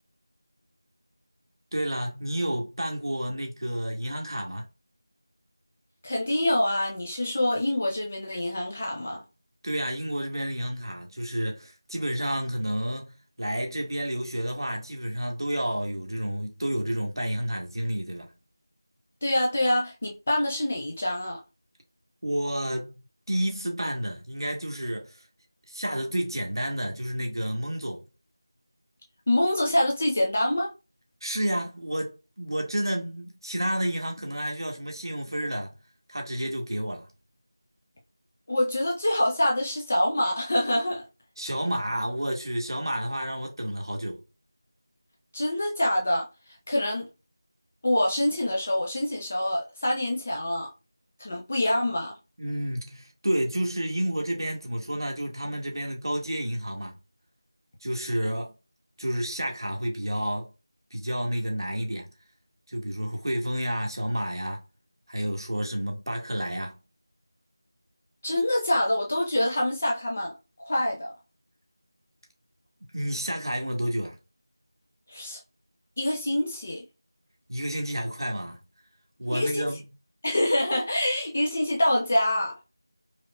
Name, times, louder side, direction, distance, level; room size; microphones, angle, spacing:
voice 1, 1.7-4.7 9.6-18.3 22.2-22.9 23.3-25.2 25.7-28.0 31.2-35.7 36.1-37.1 41.4-44.2 52.4-56.9 57.8-58.5 59.0-60.5 60.9-62.1 62.7-64.6 65.1-66.8 72.9-74.2 77.5-78.6 79.2-79.8, right 1 dB, 85° right, 1.5 m, -30 dB
voice 2, 6.0-9.2 19.2-21.4 29.3-30.7 38.5-41.1 45.3-46.3 46.7-47.1 47.8-50.7 51.2-52.1 68.2-71.1 75.1-75.4 76.0-76.8 79.3-79.7 80.2-82.6, left 1 dB, 20° left, 0.5 m, -26 dB
4.9 x 2.6 x 2.2 m
figure-of-eight pair, 180°, 2 cm